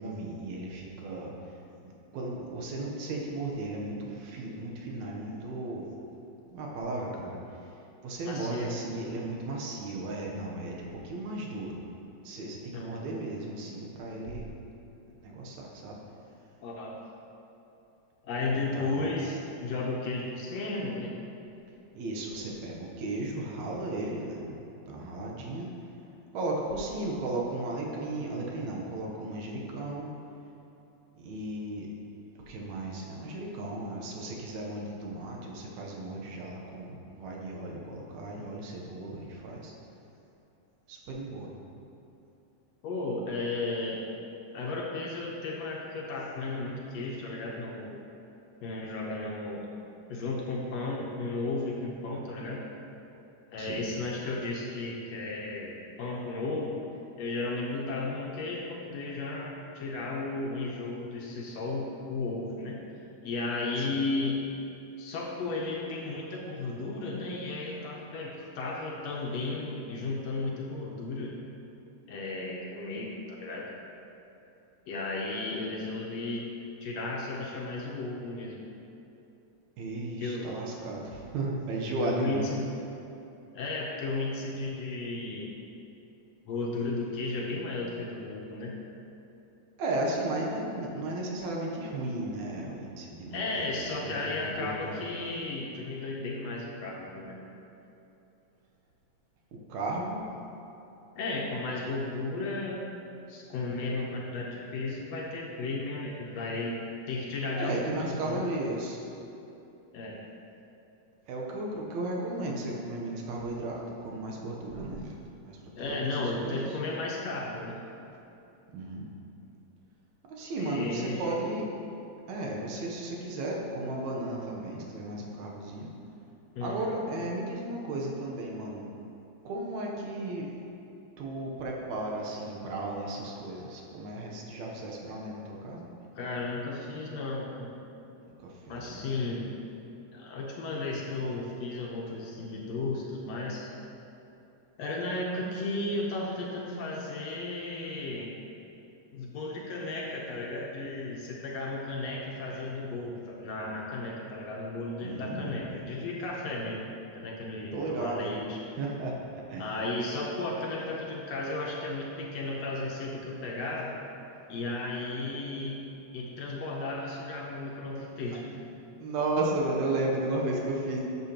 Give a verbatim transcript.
e ele fica. Quando você não sente o gosto dele, é muito fino, muito final, é muito. Uma palavra, cara. Você morde assim, ele é muito macio. É, não, é tipo um pouquinho mais duro. Você, você tem que morder mesmo, assim, pra ele negociar, sabe? Ó. Aí depois joga o queijo por cima, né? Isso, você pega o queijo, rala ele, né? Dá uma raladinha, coloca por cima, coloca um alecrim, alecrim não, coloca um manjericão e o que mais? Manjericão, né? Se você quiser molho de tomate, você faz um molho já com vai de óleo, coloca alho, óleo, cebola, a gente faz super de boa. Pô, é... agora pensa, teve uma época que eu tava comendo muito queijo, tá ligado? No, no, jogando junto com pão, com ovo e com pão, tá ligado? É, esse lanche que eu disse que, que é pão com ovo, eu geralmente botava no queijo pra poder já tirar o enjoo desse só o ovo, né? E aí, só que pô, ele tem muita gordura, né? E aí eu tava, eu tava também juntando muita gordura é, comigo, tá ligado? E aí eu resolvi tirar e só deixar mais o ovo mesmo. Ixi, tá lascado. Vai enjoar de novo. É, porque o índice de, de gordura do queijo é bem maior do que do ovo, né? É, assim, mas não é necessariamente ruim, né? O índice de É, só que aí acaba gordura. que diminui bem mais o carbo, né? O carbo? É, com mais gordura, com menos quantidade de peso, vai ter bem, mais- vai ter que tirar de É, tem algum mais canto, né? calorias. É. É o que eu, o que eu recomendo, você comer menos carboidrato, com mais gordura, né? Mais É, proteína, essas não, tem que coisas. comer mais carbo, né? Uhum. Assim, mano, você E pode. É, você, se você quiser, comer uma banana também, se tiver mais um carbozinho. uhum. Agora, é, me diz uma coisa também, mano. Como é que tu prepara, assim, brownie, essas coisas? Como é que tu já fizesse brownie na tua casa? Cara, nunca fiz não. Nunca fez, né? Assim, a última vez que eu fiz alguma coisa assim de doce e tudo mais, era na época que eu tava tentando fazer os bolos de caneca, tá ligado? De você pegar uma caneca e fazer do bolo, tá? na, na caneca, tá ligado? O bolo dentro da Uhum. caneca, de café mesmo, caneca de Tô tomar ligado. leite. Aí, só que pô, a caneca aqui de casa eu acho que é muito pequena para as receitas que eu pegava, e aí ele transbordava e sujava muito com o nosso texto. Nossa, mano, eu lembro de uma vez que eu fiz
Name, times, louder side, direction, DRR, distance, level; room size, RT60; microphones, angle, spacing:
voice 1, 0.0-1.3 1.8-5.9 6.5-7.7 8.0-11.8 12.2-14.5 15.2-16.0 18.5-19.2 21.9-25.7 26.3-30.1 31.1-31.9 32.5-39.7 40.9-41.5 53.6-53.8 63.8-64.0 79.8-82.5 89.8-95.1 99.5-100.3 107.5-109.0 111.3-115.2 115.5-116.8 118.7-119.1 120.3-121.7 122.3-125.9 126.6-128.9 129.4-130.5 131.2-135.9 138.4-139.1 155.0-155.7 157.7-158.3 158.6-159.8 169.0-171.0, right 2 dB, 75° right, -2 dB, 2.2 m, -35 dB
voice 2, 8.3-8.7 12.7-13.0 16.6-17.0 18.2-21.1 42.8-44.1 44.5-48.0 48.6-49.7 50.1-52.6 53.5-56.8 57.2-62.8 63.2-64.4 65.0-71.3 72.1-73.7 74.9-76.5 76.8-78.6 80.2-80.5 82.0-82.6 83.5-85.5 86.4-88.7 93.3-97.4 101.2-102.8 103.3-106.8 107.1-108.4 109.9-110.2 115.8-117.8 120.6-121.4 126.5-127.0 136.2-137.7 138.7-139.5 140.1-143.7 144.8-148.4 149.1-156.8 157.1-158.6 159.6-164.0 164.5-165.8 166.1-168.6, left 2 dB, 70° left, -2 dB, 1.8 m, -34 dB
11.5 x 6.9 x 2.9 m, 2.8 s
omnidirectional pair, 3.4 m